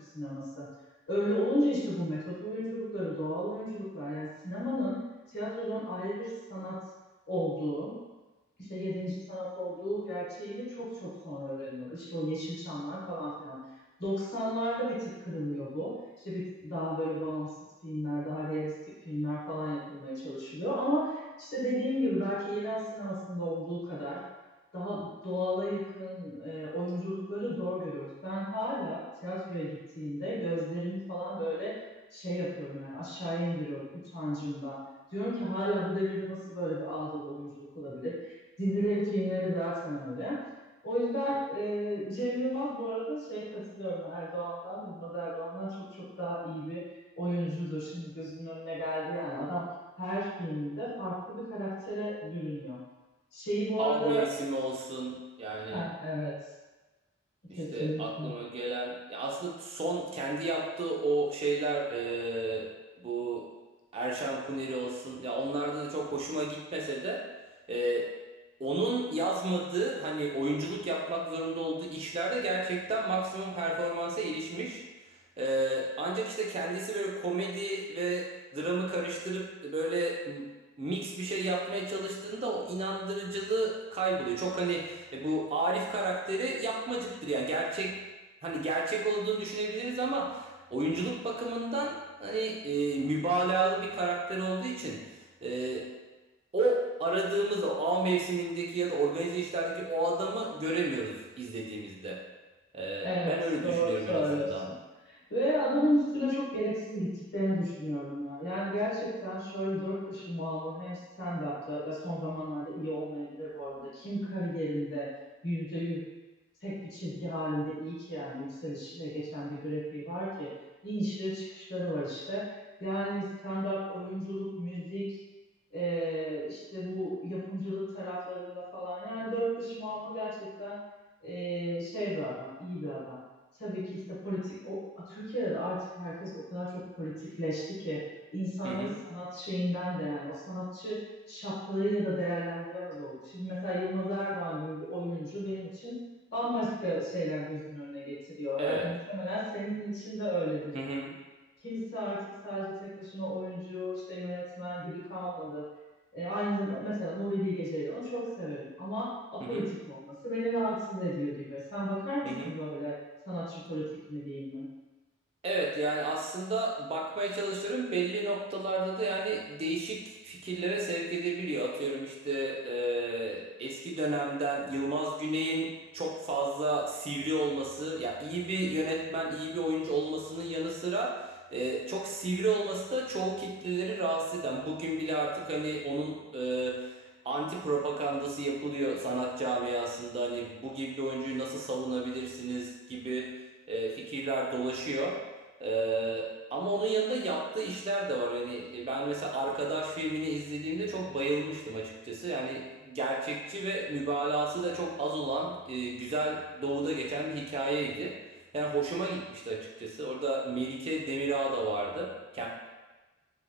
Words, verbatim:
sineması. Öyle olunca, işte, bu metot oyunculukları, doğal oyunculuklar, yani, sinemanın tiyatrodan ayrı bir sanat olduğu, işte, yedinci sanat olduğu gerçeğini çok çok sonra öğreniyorlar. İşte, o Yeşilçamlar falan filan. doksanlarda bir tık kırılıyor bu. İşte, bir tık daha böyle bağımsız filmler, daha realistik filmler falan yapılmaya çalışılıyor ama, işte, dediğim gibi belki İran sinemasında olduğu kadar daha doğala yakın, eee, oyunculukları zor görüyoruz. Ben hâlâ tiyatroya gittiğimde gözlerimi falan böyle şey yapıyorum, yani, aşağıya indiriyorum utancımdan. Diyorum ki hâlâ bu devirde nasıl böyle bir ağdalı oyunculuk olabilir? Dizileri, filmleri zaten öyle. O yüzden, eee, Cem Yılmaz bu arada şeye katılıyorum Erdoğan'dan, Yılmaz Erdoğan'dan çok çok daha iyi bir oyuncudur. Şimdi gözümün önüne geldi yani. Adam her filminde farklı bir karaktere bürünüyor. Şeyi bu Abla arada ismi olsun, yani Heh, evet. işte Kesinlikle. aklıma gelen ya aslında son kendi yaptığı o şeyler eee, bu Erşan Kuneri olsun ya onlarda da çok hoşuma gitmese de eee, onun yazmadığı hani oyunculuk yapmak zorunda olduğu işlerde gerçekten maksimum performansa erişmiş. Eee, ancak işte kendisi böyle komedi ve dramı karıştırıp böyle mix bir şey yapmaya çalıştığında o inandırıcılığı kayboluyor. Çok hani e, bu Arif karakteri yapmacıktır yani gerçek hani gerçek olduğunu düşünebiliriz ama oyunculuk bakımından hani e, mübalağalı bir karakter olduğu için e, o aradığımız o av mevsimindeki ya da organize işlerdeki o adamı göremiyoruz izlediğimizde. E, ben Evet, öyle doğru düşünüyorum en azından. söylüyorsun. Ve adamın üstüne çok gereksiz gittiklerini düşünüyorum ya. Yani gerçekten şöyle dört başı mamur hem stand-up'ta ve son zamanlarda iyi olmayabilir bu arada. Kim kariyerinde yüzde yüz tek bir çizgi halinde iyi ki yani yükselişiyle geçen bir grafiği var ki inişleri çıkışları var işte. Yani stand-up, oyunculuk, müzik, eee, işte bu yapımcılık taraflarında falan yani dört başı mamur gerçekten eee, şey bir adam, iyi bir adam. Tabii ki işte politik o Türkiye'de de artık herkes o kadar çok politikleşti ki Hı insanları hı. sanat şeyinden de yani o sanatçı şapkalarıyla da değerlendiremez olduk. Şimdi mesela Yılmaz Erdoğan gibi bir oyuncu benim için bambaşka şeyler gözümün önüne getiriyor. Yani Evet. muhtemelen senin için de öyledir Hı hı. yani. Kimse artık sadece tek başına oyuncu, işte yönetmen gibi kalmadı. Eee, aynı zamanda mesela Nuri Bilge Ceylan'ı çok severim ama Hı hı. apolitik olması beni rahatsız ediyor gibi. Sen bakar Hı hı. mısın böyle sanatçı politik mi değil mi? Evet yani aslında bakmaya çalışırım belli noktalarda da yani değişik fikirlere sevk edebiliyor. Atıyorum işte eee, eski dönemden Yılmaz Güney'in çok fazla sivri olması, ya iyi bir yönetmen, iyi bir oyuncu olmasının yanı sıra eee, çok sivri olması da çoğu kitleleri rahatsız eden. Bugün bile artık hani onun eee, anti propagandası yapılıyor sanat camiasında. Hani bu gibi bir oyuncuyu nasıl savunabilirsiniz gibi eee, fikirler dolaşıyor. Ee, ama onun yanında yaptığı işler de var. Hani ben mesela Arkadaş filmini izlediğimde çok bayılmıştım açıkçası. Yani gerçekçi ve mübalağası da çok az olan e, güzel doğuda geçen bir hikayeydi. Yani hoşuma gitmişti açıkçası. Orada Melike Demirağ da vardı. Ken-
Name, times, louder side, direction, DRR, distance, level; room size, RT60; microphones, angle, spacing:
voice 1, 0.1-0.7 1.1-5.0 5.3-6.8 7.3-7.9 8.6-13.6 14.0-15.9 16.2-17.5 17.8-18.7 19.0-24.2 24.7-31.7 32.1-34.8 35.1-40.4 40.8-45.7 46.2-46.8 47.1-49.6 50.0-52.8 53.3-54.4 55.7-56.3 57.6-58.3 103.0-103.3 103.6-104.7 105.1-115.1 115.4-116.0 116.6-120.5 120.8-122.4 122.8-125.1 125.7-130.8 131.2-133.2 133.6-134.8 135.1-138.0 138.3-141.0 141.3-145.9 146.3-150.7 151.6-155.6 156.1-162.9 163.3-164.7, equal, 60° left, -8 dB, 1.1 m, -34 dB
voice 2, 53.8-55.8 57.5-62.7 63.0-63.4 63.9-67.2 67.7-68.1 68.6-74.8 75.4-78.3 78.5-80.5 80.8-87.9 88.4-95.0 95.4-95.8 96.5-102.2 102.7-104.7 138.6-138.9 148.6-148.9 150.7-151.1 159.4-159.6 162.2-162.5 165.4-187.0 187.2-193.3 193.7-195.2 195.6-208.1 208.5-212.5, right 2 dB, 30° right, -2 dB, 0.4 m, -32 dB
3.2 x 2.7 x 2.5 m, 1.1 s
head